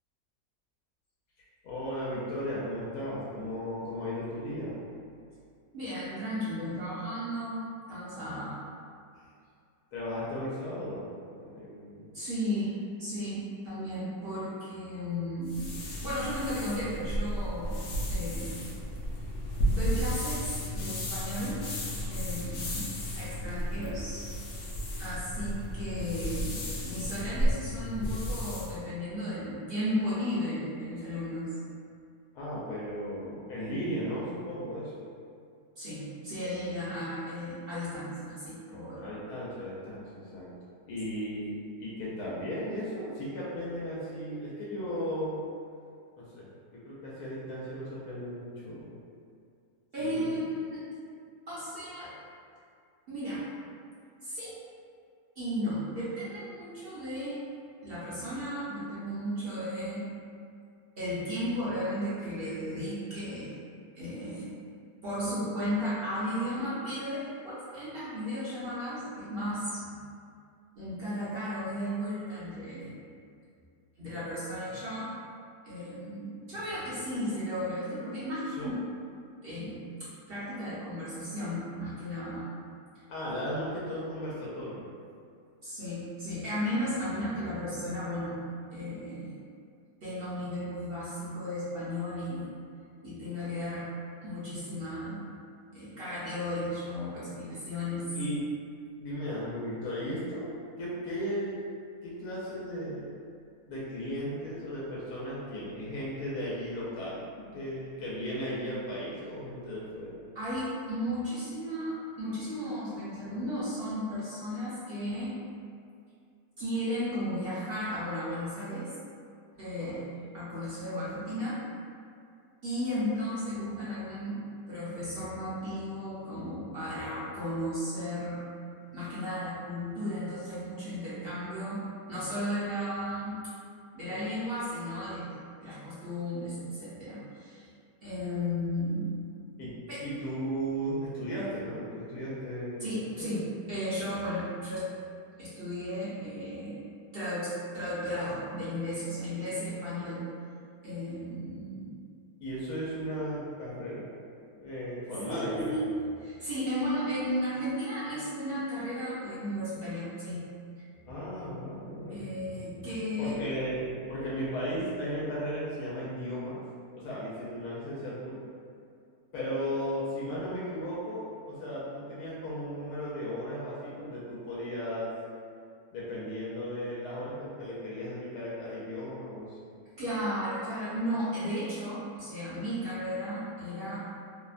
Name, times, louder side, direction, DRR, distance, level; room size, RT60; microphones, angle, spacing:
voice 1, 1.4-4.7 9.9-11.1 11.4-12.1 32.3-34.9 39.0-40.5 40.9-41.5 41.8-45.4 46.2-48.9 50.0-50.4 78.6-78.7 83.1-84.8 98.1-98.4 99.0-100.5 100.8-101.6 102.0-103.1 103.7-110.2 119.8-120.1 139.6-142.9 143.2-143.3 152.4-154.1 154.6-155.7 161.1-162.3 163.2-166.6 167.0-168.4 169.3-175.1 175.9-179.6, equal, 90° left, -7 dB, 1.1 m, -36 dB
voice 2, 5.7-8.5 12.1-15.7 16.0-18.6 19.7-21.6 22.1-24.4 25.0-31.5 35.8-39.1 49.9-50.8 51.5-52.1 53.1-53.4 54.2-54.5 55.4-57.4 57.8-60.1 61.0-63.5 64.0-64.5 65.0-70.0 70.8-72.9 74.0-75.1 75.6-78.7 79.4-82.5 85.6-88.4 88.7-89.3 90.0-92.5 93.0-93.9 94.2-95.2 95.7-98.0 110.3-115.3 116.6-118.9 119.6-119.9 120.2-121.6 122.6-128.4 128.9-133.4 133.9-137.7 138.0-139.1 139.9-140.0 142.8-144.9 145.4-146.8 147.1-150.3 150.8-151.9 155.3-155.8 156.2-160.4 161.1-161.2 162.1-163.3 180.0-184.0, equal, 55° right, -11 dB, 0.7 m, -34 dB
washing blackboard, 15.5-28.8, equal, 70° left, 0.8 m, -33 dB
2.8 x 2.1 x 2.4 m, 2.3 s
omnidirectional pair, 1.6 m